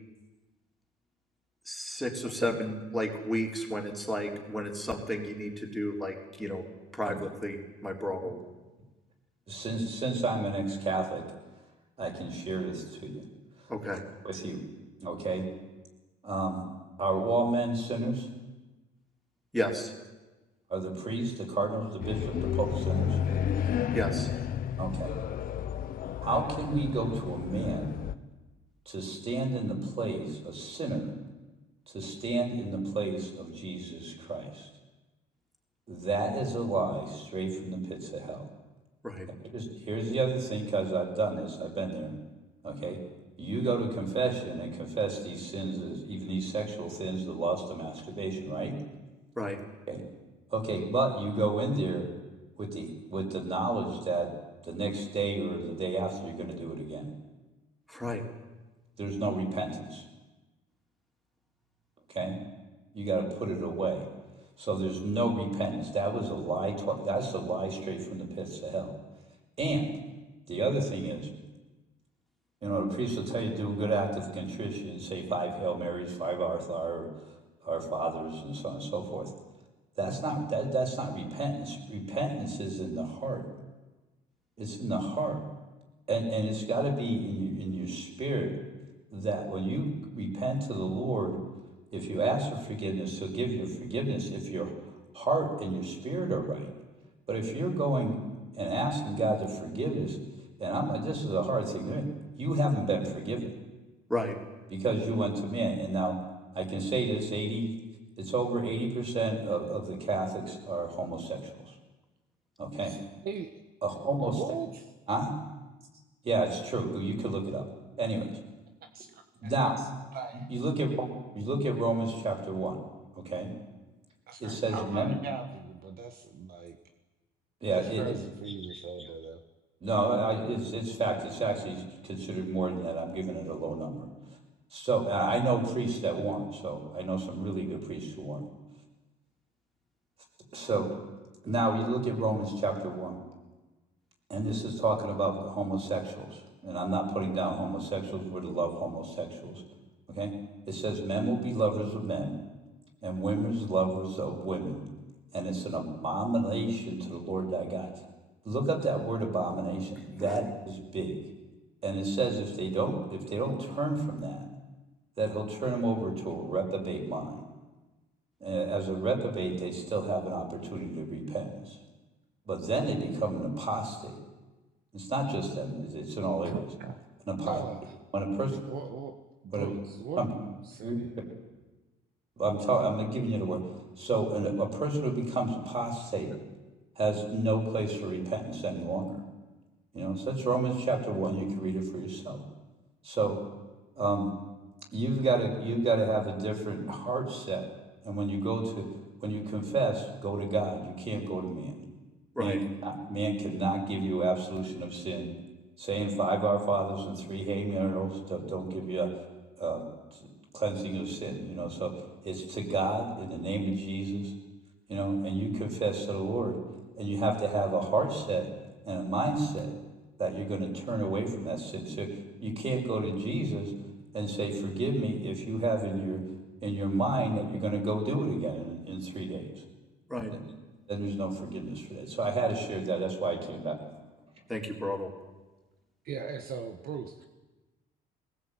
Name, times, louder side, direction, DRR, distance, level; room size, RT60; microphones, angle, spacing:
voice 1, 1.7-6.6 6.9-8.4 13.7-14.0 19.5-19.9 23.9-24.3 39.0-39.3 49.4-49.6 57.9-58.2 104.1-104.4 128.7-129.1 160.2-160.4 202.4-202.6 230.1-230.3 234.5-235.1, left 1 dB, ahead, 2 dB, 3.9 m, -33 dB
voice 2, 9.5-11.3 12.0-13.2 14.2-14.6 15.0-15.5 16.2-16.6 17.0-18.3 20.7-23.2 24.8-25.1 26.2-28.0 28.9-31.1 31.9-34.7 35.9-38.4 39.5-42.1 42.6-43.0 43.4-48.7 49.9-50.0 50.5-52.1 52.6-54.3 54.6-57.1 59.0-60.0 62.1-62.4 62.9-64.0 64.6-68.9 69.6-70.0 70.5-71.3 72.6-77.1 77.6-79.3 80.0-83.4 84.6-85.4 86.1-88.5 89.1-91.4 91.9-94.7 95.1-96.7 97.3-98.2 98.6-100.2 100.6-102.0 102.4-103.5 104.7-106.2 106.5-107.7 108.2-111.7 112.6-112.9 113.8-114.4 115.1-115.3 116.2-117.6 118.0-118.2 119.4-119.9 120.3-121.0 121.3-122.8 123.1-123.5 124.4-125.1 127.6-128.0 129.8-134.1 134.7-138.4 140.5-140.9 141.4-143.2 144.3-149.6 150.1-150.3 150.7-152.4 153.0-154.8 155.3-157.9 158.4-161.2 161.8-164.5 165.2-167.4 168.4-171.8 172.5-174.2 174.9-176.6 177.3-177.6 178.1-178.6 179.5-179.7 180.2-180.3 180.8-181.0 182.4-183.6 184.0-186.3 187.0-189.2 189.9-192.4 193.0-193.4 194.0-194.3 194.9-197.7 198.0-198.9 199.2-201.8 202.4-205.3 205.8-209.1 209.6-209.9 210.5-211.9 212.2-214.3 214.9-216.6 217.0-218.5 218.8-219.7 220.2-222.1 222.4-223.7 224.1-226.2 226.6-229.6 230.3-230.4 230.9-233.8, right 2 dB, 35° right, 2 dB, 6.0 m, -31 dB
sound 1, 22.0-28.2, left 9 dB, 60° left, 1.2 m, -32 dB
voice 3, 112.7-113.5 114.2-114.9 118.1-118.2 118.9-119.5 120.1-120.5 124.3-126.8 127.7-129.4 176.4-177.0 177.4-177.9 178.6-179.1 179.4-181.3 236.0-237.3, right 6 dB, 65° right, 7 dB, 1.6 m, -39 dB
21.5 x 19.5 x 9.3 m, 1.1 s
cardioid pair, 110°, 17 cm